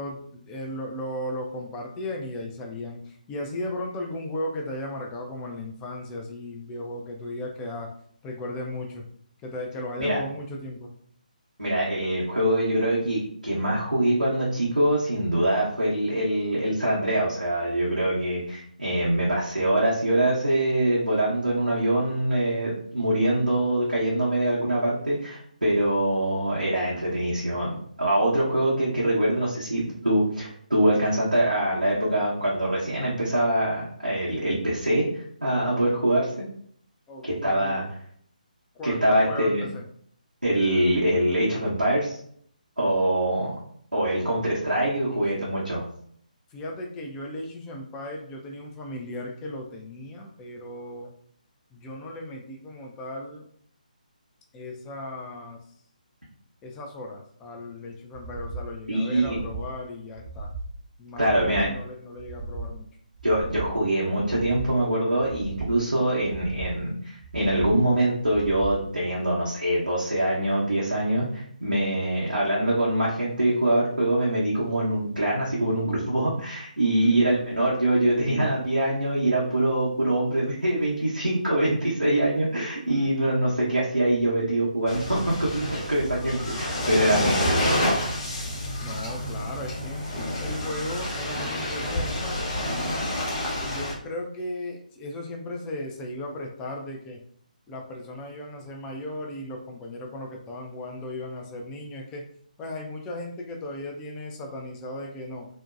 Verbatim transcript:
eh, lo, lo, lo compartían y ahí salían. Y así de pronto algún juego que te haya marcado como en la infancia, así, videojuego que tú digas que ah, recuerdes mucho, que, te, que los hayas jugado Mira, mucho tiempo. mira, el juego yo creo que, que más jugué cuando chico, sin duda, fue el, el, el San Andreas. O sea, yo creo que eh, me pasé horas y horas eh, volando en un avión, eh, muriendo, cayéndome de alguna parte, pero era entretenidísimo. A otro juego que, que recuerdo, no sé si tú, tú alcanzaste a la época cuando recién empezaba el, el P C a, a poder jugarse, que Ok, estaba, que ¿cuál, cuál estaba juego este empecé? el, el Age of Empires o, o el Counter-Strike, Uf. jugué mucho. Fíjate que yo el Age of Empires, yo tenía un familiar que lo tenía, pero yo no le metí como tal esas, esas horas al Age of Empires. O sea, lo llegué a ver, a Y probar y ya está. Más de claro, ahí no mira, le, no le llegué a probar mucho. yo, yo jugué mucho tiempo, me acuerdo, e incluso en, en, en algún momento yo teniendo, no sé, doce años, diez años, me, hablando con más gente que jugaba el juego, me metí como en un clan, así como en un grupo, y, y era el menor, yo, yo tenía diez años y era puro, puro hombre de veinticinco veintiséis años, y no, no sé qué hacía ahí yo metido jugando con, con esa gente, pero era muy entretenido. No, claro, es que el juego es más, yo creo que eso siempre se, se iba a prestar de que las personas iban a ser mayor y los compañeros con los que estaban jugando iban a ser niños. Es que pues hay mucha gente que todavía tiene satanizado de que no,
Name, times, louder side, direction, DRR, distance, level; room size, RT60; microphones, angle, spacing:
voice 1, 0.0-7.9 8.2-9.1 9.4-10.9 37.1-37.8 38.7-39.8 46.5-51.1 51.7-53.5 54.5-55.6 56.6-60.5 61.0-62.9 77.0-77.3 87.0-87.3 88.8-90.0 90.4-92.4 93.6-97.2 97.7-102.2 102.6-105.5, left 1 dB, 10° left, 1 dB, 0.3 m, -36 dB
voice 2, 11.6-36.3 37.2-37.8 38.8-39.6 40.4-42.2 42.8-43.5 43.9-45.8 58.9-59.4 61.2-61.7 63.2-87.8, right 1 dB, 90° right, -7 dB, 0.8 m, -24 dB
sound 1, 58.1-58.7 59.1-59.7 60.1-60.7 61.1-61.7 62.1-62.7 63.1-63.7 64.2-64.7 65.2-65.8 66.2-66.8 67.2-67.8 68.2-68.8 69.2-69.3, right 3 dB, 50° right, 0.5 m, -37 dB
sound 2, 84.9-93.9, left 1 dB, 30° left, 0.8 m, -28 dB
2.6 x 2.1 x 2.4 m, 0.62 s
figure-of-eight pair, 145°, 5 cm